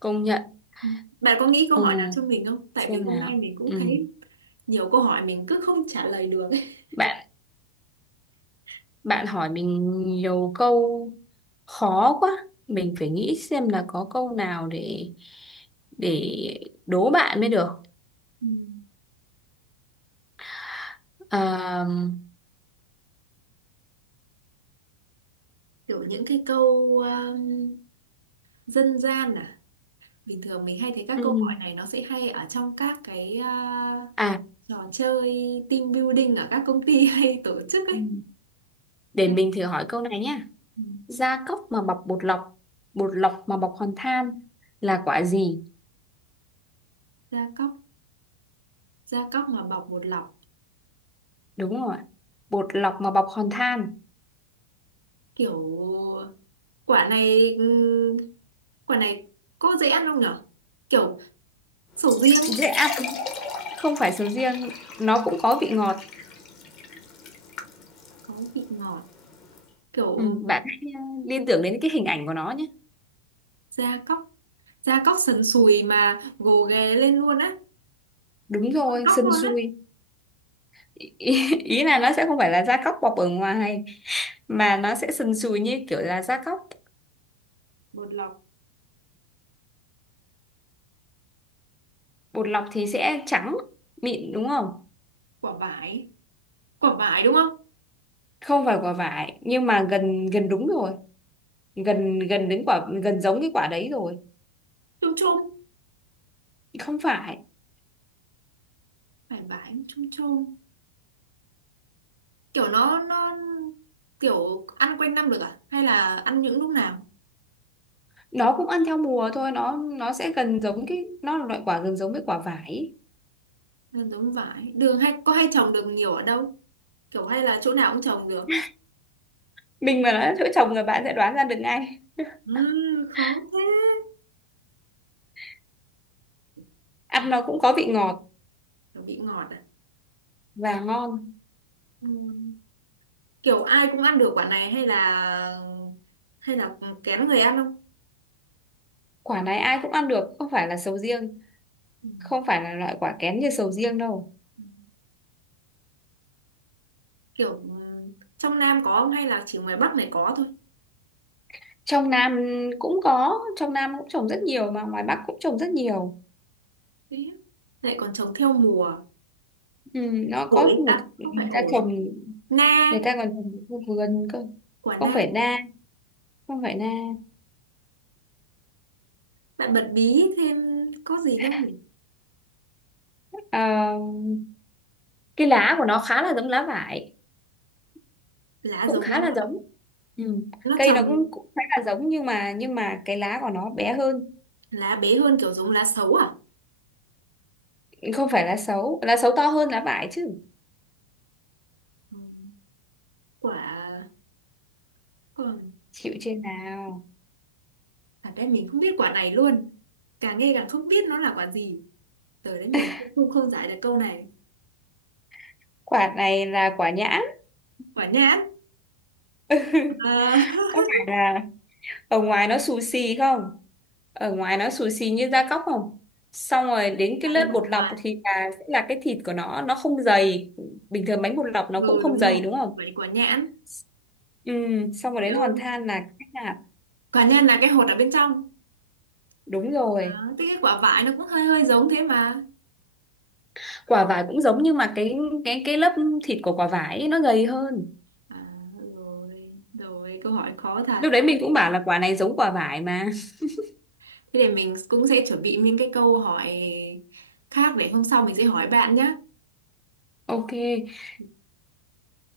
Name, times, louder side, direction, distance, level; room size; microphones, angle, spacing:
voice 1, 0.0-0.9 1.8-2.2 2.9-3.3 3.7-4.0 7.0-7.2 9.0-11.2 11.7-15.6 16.0-16.6 16.9-17.8 20.4-21.0 21.3-22.2 31.2-31.6 34.2-34.4 37.9-38.2 39.1-40.4 41.1-42.5 42.9-44.4 44.8-45.6 51.6-52.0 52.5-53.9 62.5-63.2 63.8-66.0 70.2-72.7 78.5-79.7 81.0-86.6 92.3-93.6 94.0-94.8 98.4-101.0 101.8-104.2 106.7-107.4 118.3-122.9 128.5-128.7 129.8-132.6 133.1-133.4 135.4-135.5 137.1-138.2 140.6-141.3 149.3-151.3 152.2-154.2 161.9-166.1 169.9-171.0 171.3-172.3 172.9-174.5 175.0-175.7 176.5-177.2 181.4-181.6 183.3-184.5 185.4-187.0 188.9-189.6 190.2-191.3 191.6-194.3 198.0-200.4 206.0-207.0 212.7-213.0 215.3-215.5 215.9-217.4 219.5-221.5 221.8-223.6 224.2-226.0 226.3-232.7 234.5-236.1 236.3-236.6 239.5-240.2 243.6-247.9 251.0-253.7 260.3-261.3, left 1 dB, 5° left, 0.5 m, -24 dB
voice 2, 0.8-4.1 4.7-6.8 8.7-8.8 18.4-18.8 25.9-27.7 28.7-29.5 30.3-34.1 34.7-38.0 39.3-39.4 40.8-41.0 47.3-47.7 49.1-50.3 55.4-56.3 56.9-58.3 58.9-59.2 59.6-60.4 60.9-61.2 62.0-62.6 68.3-69.0 69.9-70.4 73.8-74.2 74.9-77.6 79.0-79.5 87.9-88.4 95.4-96.0 96.8-97.5 105.0-105.5 109.3-110.5 112.5-113.7 114.2-117.0 123.9-126.5 127.1-128.5 132.5-134.0 138.9-139.6 142.0-142.5 143.4-145.9 146.4-147.7 152.0-152.3 157.4-158.1 158.4-160.5 167.1-167.4 167.8-169.0 170.5-171.9 172.5-173.1 174.8-175.2 179.6-181.8 188.6-189.3 190.6-191.2 194.7-196.3 202.1-202.5 203.4-204.1 205.4-205.7 208.2-209.6 210.2-211.8 212.4-212.9 213.2-214.3 218.0-218.5 220.0-221.1 227.3-227.9 231.8-232.4 232.8-233.5 235.2-235.6 237.1-238.5 240.0-242.5 248.3-251.0 254.1-257.2 257.5-259.2 261.2-261.3, right 5 dB, 85° right, 0.4 m, -23 dB
sound 1, 62.0-69.6, left 5 dB, 50° left, 1.0 m, -35 dB
6.9 x 2.4 x 2.3 m
hypercardioid pair, 90°, 0 cm